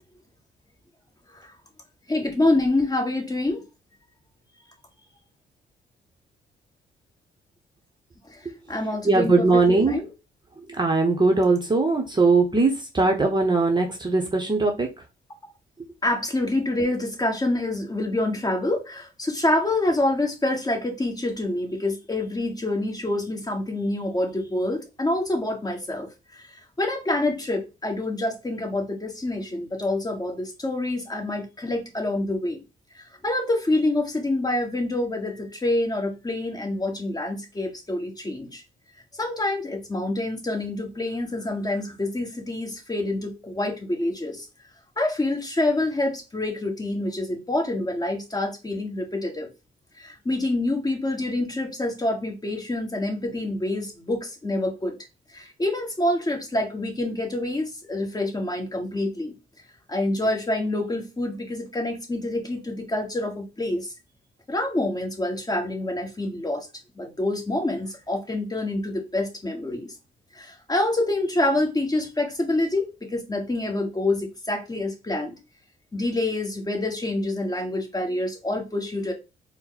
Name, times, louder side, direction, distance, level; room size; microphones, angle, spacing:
voice 1, 2.1-3.6 8.3-8.4 8.7-10.1 16.0-26.1 26.3-32.6 32.9-38.6 39.2-44.5 45.0-49.5 50.0-55.0 55.3-59.3 59.9-63.9 64.5-66.7 66.9-69.9 70.3-75.4 75.9-79.1, left 2 dB, 20° left, 1.5 m, -27 dB
voice 2, 9.0-10.0 10.7-14.9, right 3 dB, 20° right, 0.9 m, -20 dB
4.3 x 2.2 x 4.1 m
cardioid pair, 90°, 20 cm